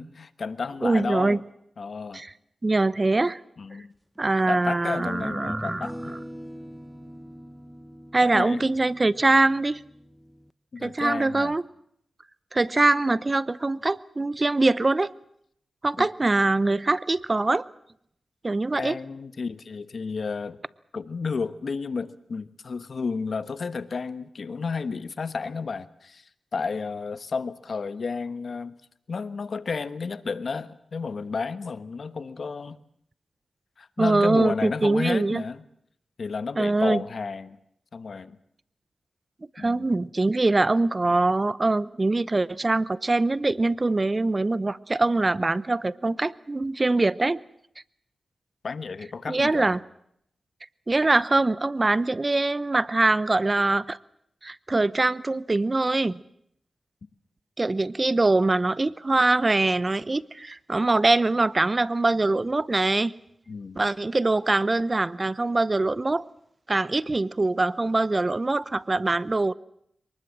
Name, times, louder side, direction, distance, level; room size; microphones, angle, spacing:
voice 1, 0.0-1.4 1.8-2.2 3.6-3.9 4.5-6.2 8.2-8.7 10.7-11.6 16.0-16.1 18.7-20.6 20.9-28.8 29.1-32.8 33.8-35.6 36.2-37.6 37.9-38.4 39.6-39.9 48.6-49.8 63.5-63.8, left 4 dB, 65° left, 1.2 m, -32 dB
voice 2, 0.8-1.4 2.1-2.3 2.6-3.4 4.2-5.9 8.1-9.8 10.8-11.6 12.5-15.1 15.8-17.7 18.4-19.0 34.0-35.4 36.6-37.0 39.6-47.4 49.3-49.8 50.9-54.0 54.4-56.2 57.6-63.1 63.7-66.2 66.7-69.5, right 2 dB, 35° right, 0.8 m, -23 dB
sound 1, 4.2-4.3 5.2-10.5, equal, ahead, 0.9 m, -41 dB
23.0 x 20.0 x 7.5 m
cardioid pair, 50°, 0 cm